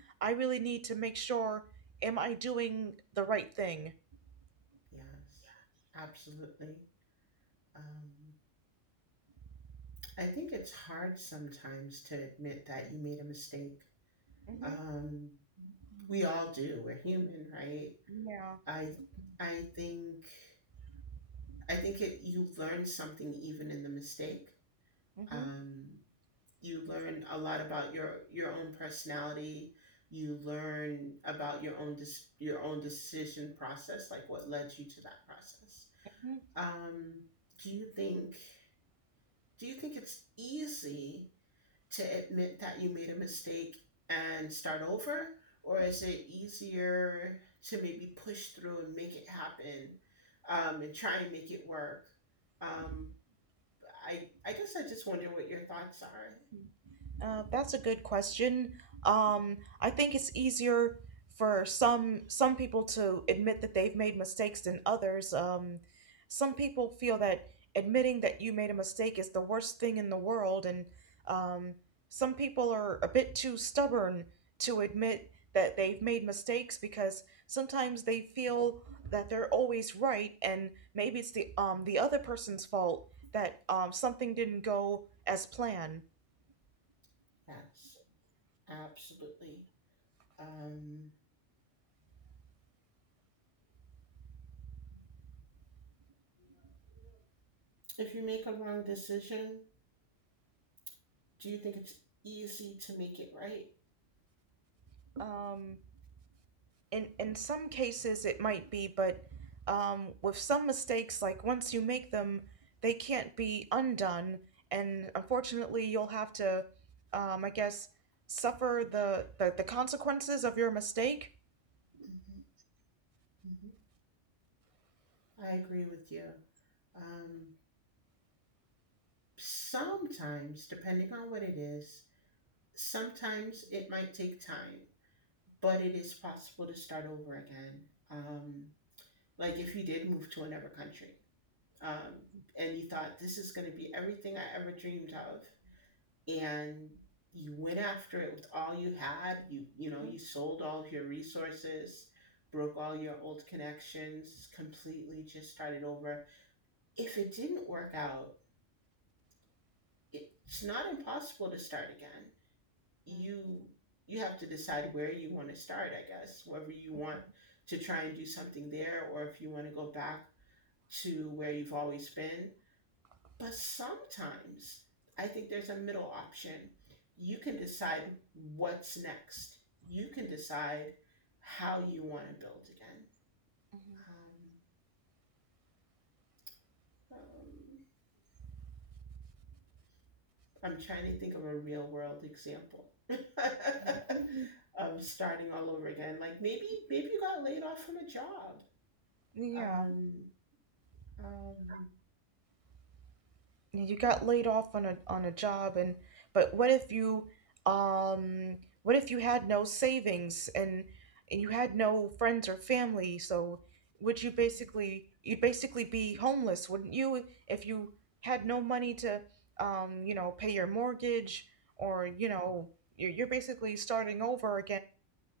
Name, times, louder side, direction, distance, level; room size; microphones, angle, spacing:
voice 1, 0.2-1.6 2.0-3.9 14.5-14.8 18.1-18.6 21.5-21.6 25.2-25.5 36.2-36.4 56.5-56.7 57.1-61.0 61.4-65.8 66.3-67.4 67.7-70.8 71.3-71.7 72.1-74.2 74.6-75.2 75.5-77.2 77.5-83.0 83.3-85.0 85.3-86.0 105.2-105.8 106.9-109.2 109.7-112.4 112.8-114.4 114.7-116.6 117.1-117.9 118.3-121.3 122.0-122.1 150.0-150.2 163.1-163.3 167.1-167.2 183.7-184.0 194.1-194.5 199.3-199.9 201.7-201.8 203.7-207.3 207.7-208.6 208.8-210.8 211.3-213.6 214.0-217.9 218.2-219.2 219.6-221.4 221.8-222.7 223.0-224.8, right 6 dB, 35° right, 0.6 m, -33 dB
voice 2, 4.9-5.4 5.9-6.8 7.7-8.3 10.2-13.7 14.6-17.9 18.7-18.9 19.4-20.5 21.7-24.4 25.3-26.0 26.6-36.2 36.5-37.2 37.6-38.7 39.6-41.2 41.9-43.7 44.1-52.0 52.6-53.1 53.8-56.4 87.5-88.0 88.7-89.6 90.4-91.1 94.9-95.0 96.9-97.1 98.0-99.6 101.4-101.9 102.2-103.6 122.0-122.4 123.4-123.7 125.4-126.4 126.9-127.5 129.4-132.0 132.7-134.8 135.6-137.8 138.1-138.7 139.4-141.1 141.8-142.2 142.5-145.9 146.3-146.9 147.3-156.5 157.0-158.3 160.1-162.3 163.1-163.7 164.1-170.2 170.9-172.5 173.4-174.8 175.2-176.7 177.2-179.5 179.8-180.9 181.4-183.0 184.0-184.6 187.1-187.8 190.6-198.6 199.5-200.3 201.2-201.9, equal, 15° right, 2.6 m, -40 dB
11.0 x 5.6 x 4.1 m
omnidirectional pair, 1.3 m